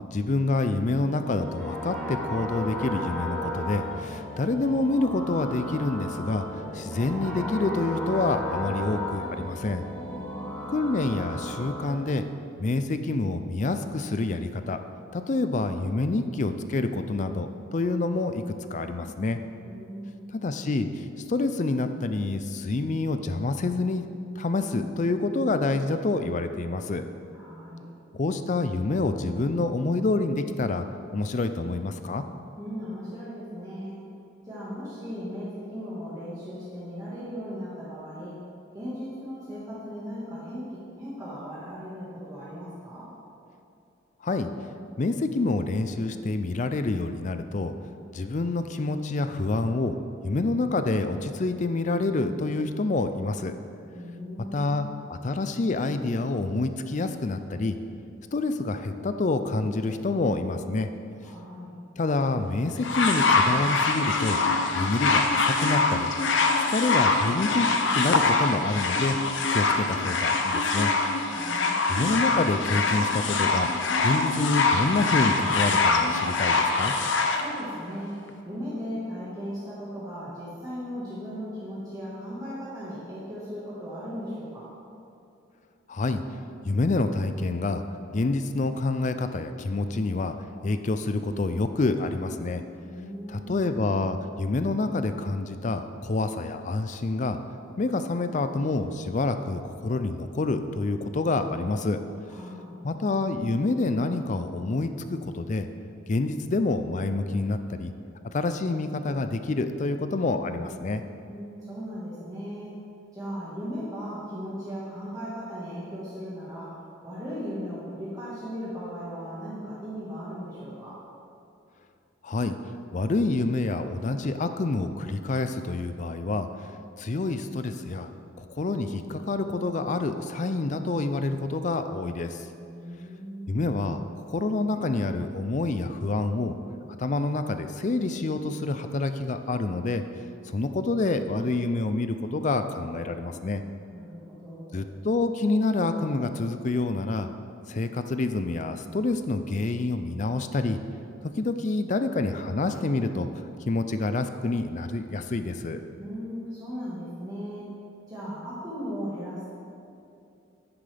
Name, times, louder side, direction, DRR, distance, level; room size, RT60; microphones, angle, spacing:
voice 1, 0.1-6.5 6.7-9.8 10.7-12.2 12.6-14.8 15.1-19.4 20.3-24.0 24.4-27.0 28.1-30.9 31.1-32.2 44.2-44.5 45.0-47.7 48.1-50.0 50.2-53.5 54.5-57.8 58.3-60.9 62.0-64.4 64.7-66.1 66.7-69.2 69.5-70.9 71.9-77.0 85.9-86.2 86.6-87.8 88.1-90.4 90.6-92.6 93.3-97.4 97.8-102.0 102.8-105.7 106.1-107.9 108.3-111.0 122.2-122.6 122.9-128.1 128.4-132.5 133.5-134.0 134.3-136.6 137.0-140.0 140.4-143.6 144.7-147.3 147.7-150.8 151.4-153.3 153.7-155.8, left 3 dB, 35° left, 9 dB, 0.4 m, -27 dB
sound 1, 1.3-11.9, left 1 dB, 5° left, 1.0 m, -34 dB
voice 2, 10.0-10.8 19.6-20.4 27.3-27.9 32.6-33.9 34.4-38.3 38.7-40.7 40.9-43.1 53.9-54.9 61.2-61.7 71.3-71.7 77.3-78.2 78.4-84.7 92.8-93.8 102.3-102.8 111.3-112.8 113.1-116.7 117.0-121.0 132.7-133.6 143.9-144.8 156.0-157.8 158.1-159.5, equal, 20° right, -10 dB, 1.6 m, -37 dB
sound 2, 62.8-77.4 78.3-78.4, left 3 dB, 65° left, 0.7 m, -24 dB
9.9 x 9.5 x 3.4 m, 2.6 s
head